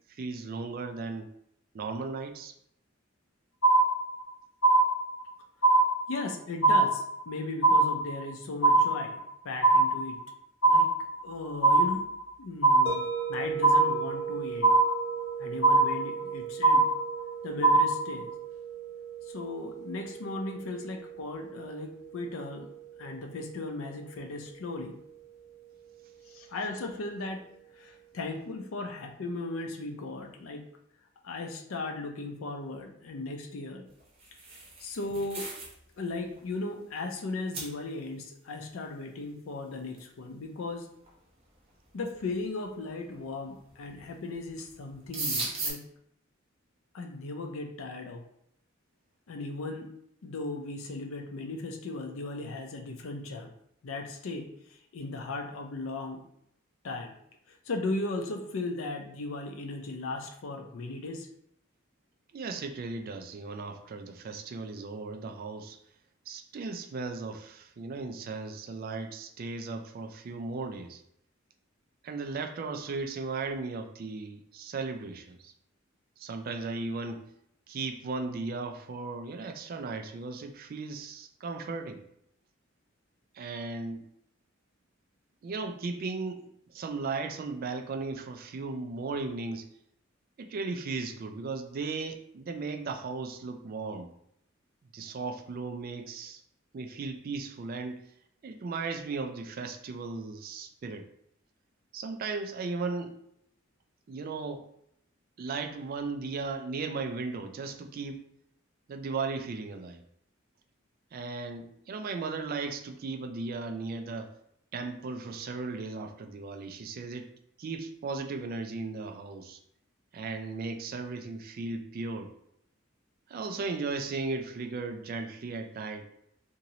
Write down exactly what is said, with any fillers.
feels longer than normal nights? Yes, it does. Maybe because of there is so much joy packed into it. Like, uh, you know, mm, night doesn't want to end, and even when it, it's end, the memory stays. So next morning feels like cold, uh, like quitter, and the festival magic fades slowly. I also feel that thankful for happy moments we got. Like I start looking forward, and next year. So, like you know, as soon as Diwali ends, I start waiting for the next one because the feeling of light, warmth, and happiness is something like I never get tired of. And even though we celebrate many festivals, Diwali has a different charm that stay in the heart of long time. So, do you also feel that Diwali energy lasts for many days? Yes, it really does. Even after the festival is over, the house still smells of, you know, incense. The light stays up for a few more days. And the leftover sweets remind me of the celebrations. Sometimes I even keep one diya for, you know, extra nights because it feels comforting. And, you know, keeping some lights on the balcony for a few more evenings, it really feels good because they they make the house look warm. The soft glow makes me feel peaceful and it reminds me of the festival spirit. Sometimes I even, you know, light one diya near my window just to keep the Diwali feeling alive. And you know, my mother likes to keep a diya near the temple for several days after Diwali. She says it keeps positive energy in the house and makes everything feel pure. I also enjoy seeing it flicker gently at night.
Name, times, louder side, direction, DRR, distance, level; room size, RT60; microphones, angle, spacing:
voice 1, 0.1-1.3 1.7-2.5 62.3-65.8 66.3-71.0 72.0-75.5 76.2-77.3 77.7-82.0 83.3-84.0 85.4-89.7 90.4-94.1 94.9-96.4 96.7-98.0 98.4-101.1 101.9-103.1 104.1-104.7 105.4-108.2 108.9-110.0 111.1-114.3 114.7-117.3 117.6-119.6 120.1-122.3 123.3-126.1, right 4 dB, 45° right, 6 dB, 0.3 m, -36 dB
sound 1, 3.6-4.3 4.6-5.3 5.6-6.3 6.6-7.3 7.6-8.3 8.6-9.3 9.6-10.3 10.6-11.3 11.6-12.3 12.6-13.3 13.6-14.3 14.6-15.3 15.6-16.3 16.6-17.3 17.6-18.3, right 3 dB, 65° left, 0.8 m, -22 dB
voice 2, 6.1-10.2 10.6-10.9 11.2-12.0 12.4-14.7 15.4-16.9 17.4-18.3 19.3-22.7 23.0-25.0 26.3-27.4 27.7-30.7 31.2-33.9 34.5-35.5 36.0-40.9 41.9-45.9 46.9-48.2 49.3-49.9 50.2-53.5 53.8-56.2 56.8-57.1 57.5-61.3, left 2 dB, 90° left, 4 dB, 0.5 m, -37 dB
sound 2, 12.9-27.8, right 9 dB, 80° right, 1.1 m, -40 dB
sound 3, 34.0-35.8 36.1-36.4 37.0-37.1 37.5-37.7 40.0-40.1 41.1-41.2 41.9-42.3 43.6-44.0 44.3-44.5 44.8-45.7, right 3 dB, 30° right, 0.8 m, -36 dB
2.9 x 2.6 x 2.7 m, 0.73 s
head